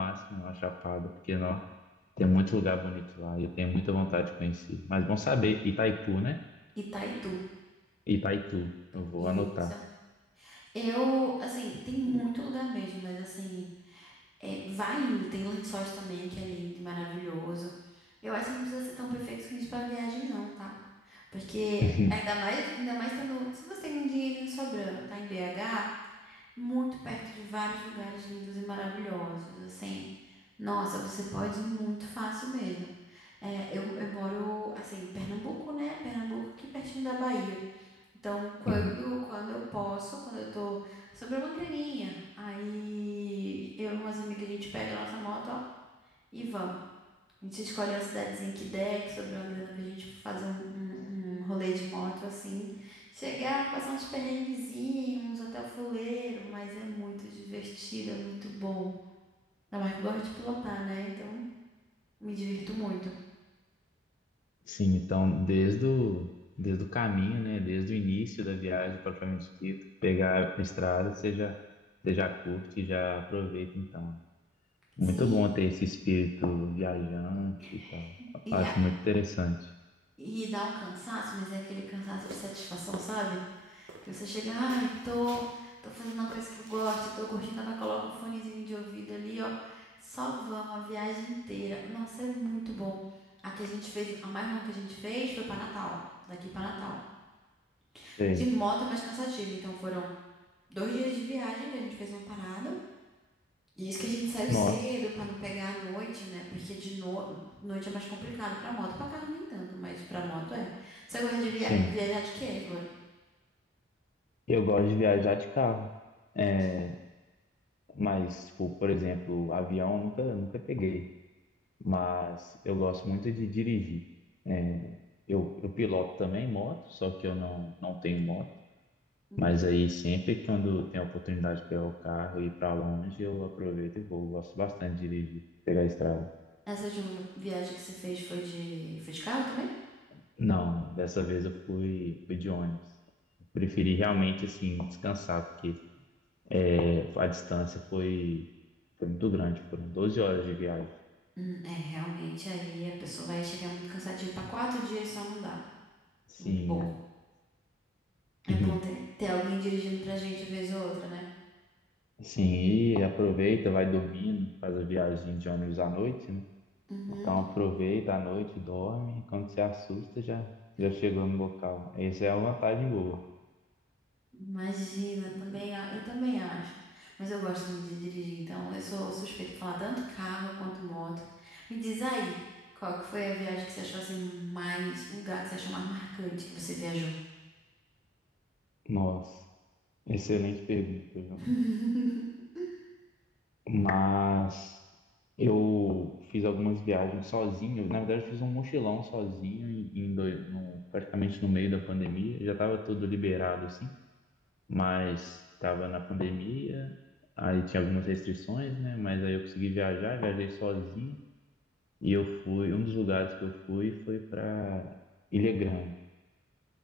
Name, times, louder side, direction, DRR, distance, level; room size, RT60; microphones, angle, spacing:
voice 1, 0.0-1.6 2.2-6.4 8.1-9.7 21.8-22.1 38.7-38.9 64.7-66.3 66.6-71.5 72.0-74.2 75.0-78.1 78.5-79.6 98.2-98.4 104.5-104.8 111.7-111.9 114.5-115.9 116.3-117.0 117.9-121.0 121.8-124.0 124.5-124.9 125.3-128.5 129.4-135.4 135.7-136.3 140.4-142.8 143.5-145.7 146.5-148.5 149.0-150.9 156.3-157.0 158.5-158.8 162.2-166.4 167.2-170.5 170.8-173.2 188.9-189.3 190.1-191.4 193.7-194.8 195.4-203.9 204.7-206.9 207.4-211.2 212.0-214.9 215.3-215.9, left 3 dB, 45° left, 7 dB, 0.4 m, -30 dB
voice 2, 6.8-7.4 9.2-9.8 10.4-14.1 14.4-17.7 18.2-20.8 21.1-25.9 26.3-30.1 30.6-37.9 38.2-45.6 46.3-46.8 47.4-58.9 59.7-61.4 62.2-63.1 75.1-75.4 77.6-78.7 80.2-93.0 93.4-96.0 96.3-97.0 97.9-100.1 100.7-102.8 103.8-112.9 129.3-129.4 136.7-139.7 151.4-155.6 156.4-156.8 158.4-161.3 166.9-167.4 170.8-170.9 174.3-182.4 182.8-187.1 191.4-192.3 192.5-192.7, right 1 dB, ahead, -7 dB, 1.7 m, -36 dB
sound 1, 82.0-83.1 83.5-83.6 83.9-85.6 86.0-88.0, right 3 dB, 75° right, 0.8 m, -47 dB
7.8 x 4.1 x 3.6 m, 1.2 s
head